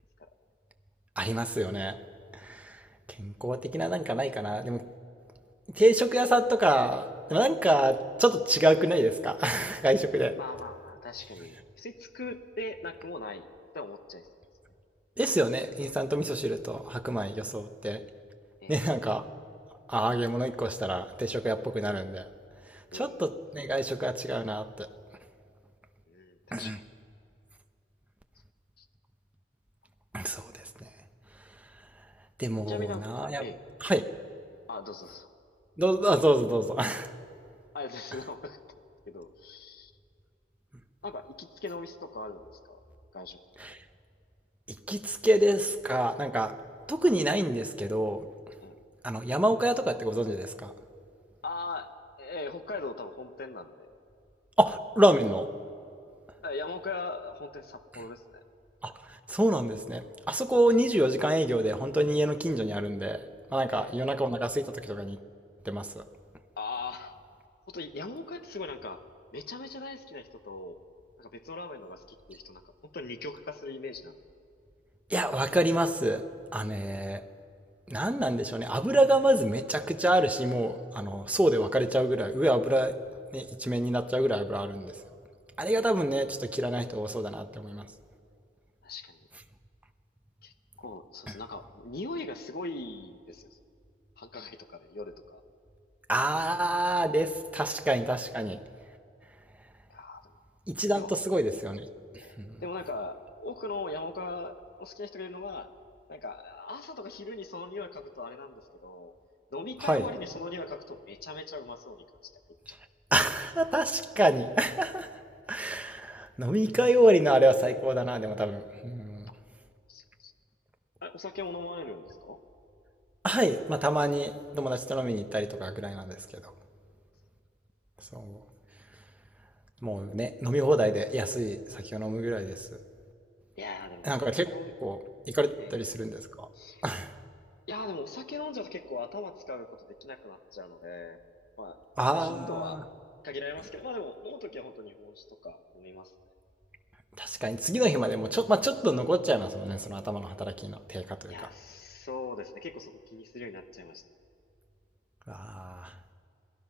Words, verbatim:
ありますよね。健康的ななんかないかな。でも定食屋さんとかでもなんかちょっと違うくないですか外食で。まあまあまあ確かに別に作れなくもないって思っちゃいますですよね。インスタント味噌汁と白米予想ってね、なんかあ揚げ物いっこしたら定食屋っぽくなるんでちょっとね外食は違うなって。うん確かにそうですね。でもちなみになんかなやえはいあどうぞどうぞどうぞあどうぞどうぞあれですけどなんか行きつけのお店とかあるんですか外食。行きつけですか。なんか特にないんですけどあの山岡屋とかってご存知ですか。ああ、えー、北海道多分本店なんで。あラーメンのあ山岡屋本店札幌ですね。あそうなんですね。あそこにじゅうよじかん営業で本当に家の近所にあるんで、まあ、なんか夜中お腹空いた時とかに行ってます。ああ本当に山岡屋ってすごいなんかめちゃめちゃ大好きな人となんか別のラーメンのが好きっていう人なんか本当に二極化するイメージなんで。いやわかります。あのね何なんでしょうね。油がまずめちゃくちゃあるしもうあの層で分かれちゃうぐらい上油、ね、一面になっちゃうぐらい油あるんですよ。あれが多分ねちょっと嫌いな人多そうだなって思います。確かに結構そうなんか匂いがすごいですよ。繁華街とかで夜とか。あーです確かに確かに一で段ともすごいですよね。でもなんか多くの山岡を好きな人がいるのはなんか朝とか昼にその匂い嗅ぐとあれなんですけど飲み会終わりはいにその匂い嗅ぐとめちゃめちゃうまそうに感じてくる。確かに飲み会終わりのあれは最高だな。でも多分、うん、あれお酒も飲まれるんですか。はい、まあ、たまに友達と飲みに行ったりとかぐらいなんですけどそうもうね飲み放題で安い酒を飲むぐらいです。いやーでもなんか結構行かれたりするんですか。いやーでもお酒飲んじゃうと結構頭使うことできなくなっちゃうのでまあ頻度はあ限られますけどまあでも飲むときは本当に日本酒とか飲みますね。ー確かに次の日までもちょ、まあ、ちょっと残っちゃいますもんね。その頭の働きの低下といいうやか。そうですね結構そこ気にするようになっちゃいました。あ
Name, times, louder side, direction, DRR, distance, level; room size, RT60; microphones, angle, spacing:
voice 1, 1.2-2.0 2.3-2.8 3.2-4.9 5.7-10.4 15.2-18.0 18.7-19.3 19.9-22.3 22.9-24.9 26.5-26.8 30.1-30.9 32.4-33.4 33.8-34.1 35.8-37.1 43.6-43.8 44.7-46.6 46.9-48.3 49.0-50.7 54.6-55.5 58.8-65.2 65.6-66.0 75.1-76.3 76.5-77.2 77.9-83.0 83.3-85.0 85.6-87.9 96.1-98.6 100.7-101.9 102.4-102.6 109.8-110.0 113.1-115.1 115.5-119.3 123.2-126.4 128.1-128.4 129.8-132.7 134.0-134.5 134.8-135.0 135.3-136.5 136.8-137.1 142.0-142.8 147.2-151.3 155.3-155.9, right 1 dB, 10° right, 7 dB, 0.8 m, -27 dB
voice 2, 10.3-13.5 13.7-14.3 17.4-17.6 18.6-18.8 22.9-23.2 26.1-26.8 28.8-28.9 32.7-33.6 34.7-35.3 37.7-38.6 39.1-39.9 41.0-42.8 43.1-43.8 48.6-48.7 51.4-51.9 52.2-53.9 56.4-58.2 63.7-63.9 66.6-67.1 67.7-69.0 69.3-70.8 71.2-74.2 85.7-86.0 88.8-89.3 90.4-90.5 90.8-93.5 94.2-95.4 99.9-100.3 100.9-101.1 102.2-105.7 106.1-109.1 109.5-112.3 119.9-120.3 121.0-122.4 133.6-134.1 134.5-134.7 135.6-135.7 136.5-136.8 137.7-141.2 141.6-141.8 142.2-142.8 143.2-146.1 151.3-154.0, left 3 dB, 60° left, 9 dB, 1.0 m, -40 dB
26.5 x 17.5 x 5.8 m, 2.4 s
head